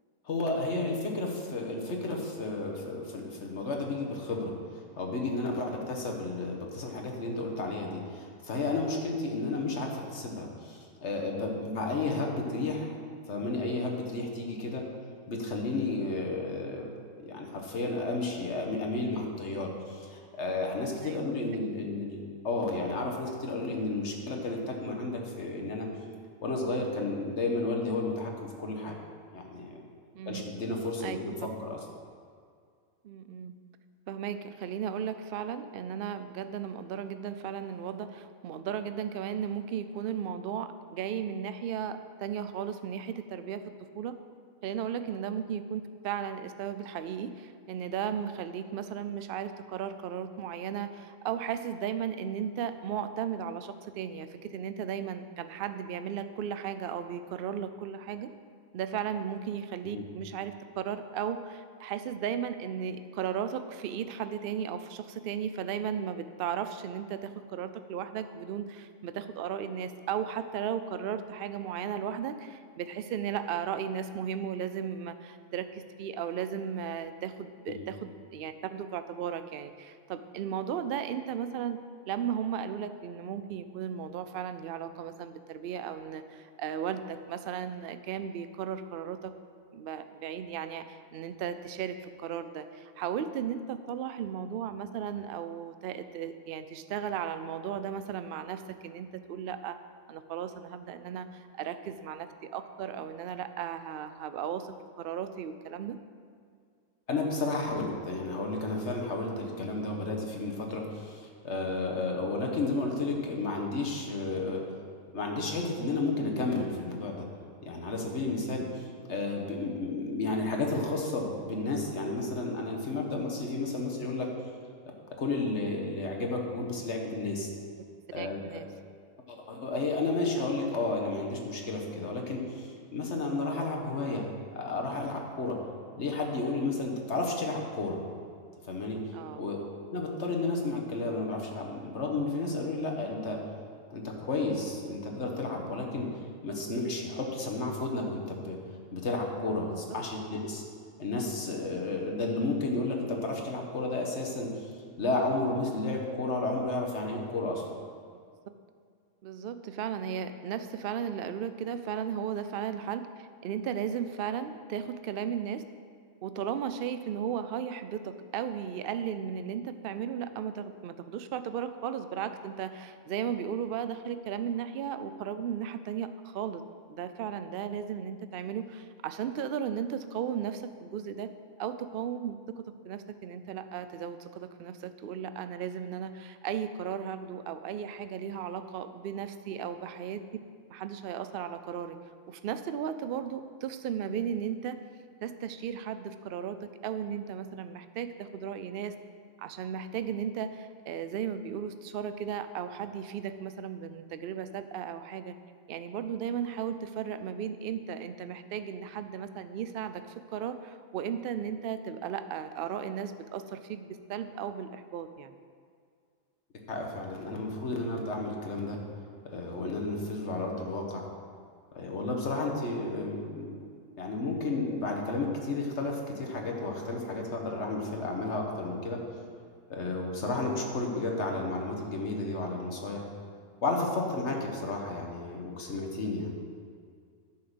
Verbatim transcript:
هو هي الفكرة في الفكرة في في في في الموضوع ده بييجي بالخبرة، أو بييجي إن أنا باقعد أكتسب ال باكتسب الحاجات اللي أنت قُلت عليها دي، فهي أنا مشكلتي إن أنا مش عارف أكتسبها. آآ ب مع أي هَبّة ريح فاهماني، أي هَبّة ريح تيجي كده بتخلّيني آآ يعني حرفيًا أمشي أم أميل مع التيار. آآ ناس كتير قالوا لي إن ال إن ال آه، يعني أعرف ناس كتير قالوا لي إن المشكلة كانت تكمن عندك في إن أنا وأنا صغير كان دايمًا والدي هو المتحكم في كل حاجة، يعني ما كانش إمم، بيدّينا فرصة إن إحنا أيوه صح. نفكّر أصلًا. إمم، إمم، فاهماك. خلّيني أقول لك فعلًا إن أنا بجد أنا مقدّرة جدًا فعلًا الوضع، ومقدّرة جدًا كمان إن ممكن يكون الموضوع جاي من ناحية تانية خالص، من ناحية التربية في الطفولة. خلّيني أقول لك إن ده ممكن يكون فعلًا السبب الحقيقي، إن ده مخلّيك مثلًا مش عارف تقرّر قرارات معيّنة، أو حاسس دايمًا إن أنت مُعتمد على شخص تاني. يعني فكرة إن أنت دايمًا كان حد بيعمل لك كل حاجة أو بيقرّر لك كل حاجة، ده فعلًا ممكن يخلّيك إمم. مش عارف تقرّر، أو حاسس دايمًا إن قراراتك في إيد حد تاني أو في شخص تاني، فدايمًا ما بتعرفش إن أنت تاخد قراراتك لوحدك بدون ما تاخد آراء الناس، أو حتى لو قررت حاجة معينة لوحدك بتحس إن لأ، رأي الناس مهم ولازم تركّز فيه، أو لازم آه، تاخد ب إمم. تاخد يعني تاخده في اعتبارك يعني. طب الموضوع ده أنت مثلًا لمّا هُم قالوا لك إن ممكن يكون الموضوع فعلًا ليه علاقة مثلًا بالتربية، أو إن آآ والدك مثلًا كان بيقرر قراراتك ب بعيد يعني إن أنت تشارك في القرار ده، حاولت إن أنت تصلّح الموضوع مثلًا، أو ت ت يعني تشتغل على الموضوع ده مثلًا مع نَفْسك، إن أنت تقول لأ، أنا خلاص أنا هابدأ إن أنا أركّز مع نَفْسي أكتر، أو إن أنا لأ، ه هابقى واثق في قراراتي والكلام ده؟ أنا بصراحة حاولت، يعني هاقول لِك أنا فعلًا حاولت الكلام ده وبدأت فيه من فترة. آآ، آآ، ولكن زي ما قُلت لِك ما عنديش آآ، ما عنديش حتّة إن أنا ممكن أكمّل في الموضوع ده. يعني على سبيل المثال آآ، ب م يعني الحاجات الخاصة بالناس، يعني مثلًا أنا في مبدأ مصري في مثل مصري يقول لك كُل ال اللي يعجبك وكُل بس اللي يعجب الناس. بس لعب آآ الناس. آه، هي أنا ماشي هاقول لِك آه، أنا ما عنديش مشكلة في كده، ولكن مثلًا أنا رايح ألعب هواية، أ رايح ألعب كورة، ليه حد يقول لي مثلًا أنت ما بتعرفش تلعب كورة، أنت فاهماني؟ آه. وأنا باضطر إن أنا أسمع الكلام، أنا ما باعرفش ألعب، برغم إن في ناس قالوا لي لأ، أنت أنت كويس، أنت تقدر تلعب، ولكن ما تسمعش، حُط سماعة في ودنك وأنت ب بتلعب كورة، ما بالضبط. تسمعش الناس. الناس آآ، ده اللي ممكن يقول لك أنت ما بتعرفش تلعب كورة ده أساسًا لا عمره مث لعب كورة ولا عمره يعرف يعني إيه كورة أصلًا. بالضبط. بالضبط فعلًا، هي نفس فعلًا اللي قالوا لك كده، فعلًا هو ده فعلًا الحل، إن أنت لازم فعلًا تاخد كلام الناس، وطالما شايف إن هو هيحبطك أو يقلل من اللي أنت بتعمله، لأ، ما تاخ ما تاخدوش في اعتبارك خالص، بالعكس أنت زي ما بيقولوا بقى دخّل الكلام من ناحية وخرّجه من الناحية التانية خالص. ده فعلًا ده لازم إن أنت تعمله عشان تقدر إن أنت تقوّم نفسك في الجزء ده، أو تقوّم ثقتك في نفسك، إن أنت لأ، تزوّد ثقتك في نفسك، تقول لأ، أنا لازم إن أنا أي قرار هاخده أو أي حاجة ليها علاقة بنفسي أو بحياتي ما حدش هيأثّر على قراري. وفي نفس الوقت برضه تفصل ما بين إن أنت تستشير حد في قراراتك، أو إن أنت مثلًا محتاج تاخد رأي ناس عشان محتاج إن أنت آآ زي ما بيقولوا استشارة كده، أو حد يفيدك مثلًا من تجربة سابقة أو حاجة. يعني برضه دايمًا حاول تفرّق ما بين إمتى أنت محتاج إن حد مثلًا يساعدك في القرار، وإمتى إن أنت تبقى لأ، آراء الناس بتأثّر فيك بالسلب أو بالإحباط يعني. عندِك حق فعلًا، أنا المفروض إن أنا أبدأ أعمل الكلام ده آآ، وإن أنا أنفذه على أرض الواقع. آآ، والله بصراحة أنتِ آمم، يعني ممكن بعد كلامِك كتير اختلف كتير حاجات وهاختلف حاجات هاقدر أعمل فيها أعملها أكتر من كده. آآ، وبصراحة أنا باشكرِك بجد على المعلومات الجميلة دي وعلى النصايح، وعلى فضفضت معاكِ بصراحة يعني وسمعتيني يعني.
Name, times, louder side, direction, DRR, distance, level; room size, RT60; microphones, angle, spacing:
voice 1, 0.2-4.5 5.0-13.0 13.3-14.8 15.3-25.9 26.4-28.9 29.3-29.8 30.3-31.9 59.9-60.0 77.7-77.8 107.1-114.6 115.1-117.2 117.6-124.3 125.2-127.5 128.1-128.4 129.3-134.2 134.5-135.6 136.0-138.0 138.6-139.6 139.9-143.4 143.9-148.6 148.9-150.6 151.0-154.7 155.0-157.7 216.7-218.8 219.2-221.0 221.7-223.6 223.9-229.0 229.7-233.0 233.6-236.3, left 3 dB, 50° left, 1 dB, 1.5 m, -32 dB
voice 2, 33.0-33.5 34.1-44.2 44.6-58.3 58.7-81.8 82.1-89.3 89.7-99.8 100.1-106.0 118.3-118.4 128.2-128.7 139.1-139.4 149.7-149.8 158.5-158.6 159.2-165.6 166.2-176.6 176.9-181.3 181.6-190.2 190.7-192.0 192.3-194.8 195.2-199.0 199.4-205.4 205.7-215.4, right 8 dB, 85° right, 11 dB, 0.5 m, -35 dB
10.5 x 5.8 x 6.8 m, 2.1 s
omnidirectional pair, 1.5 m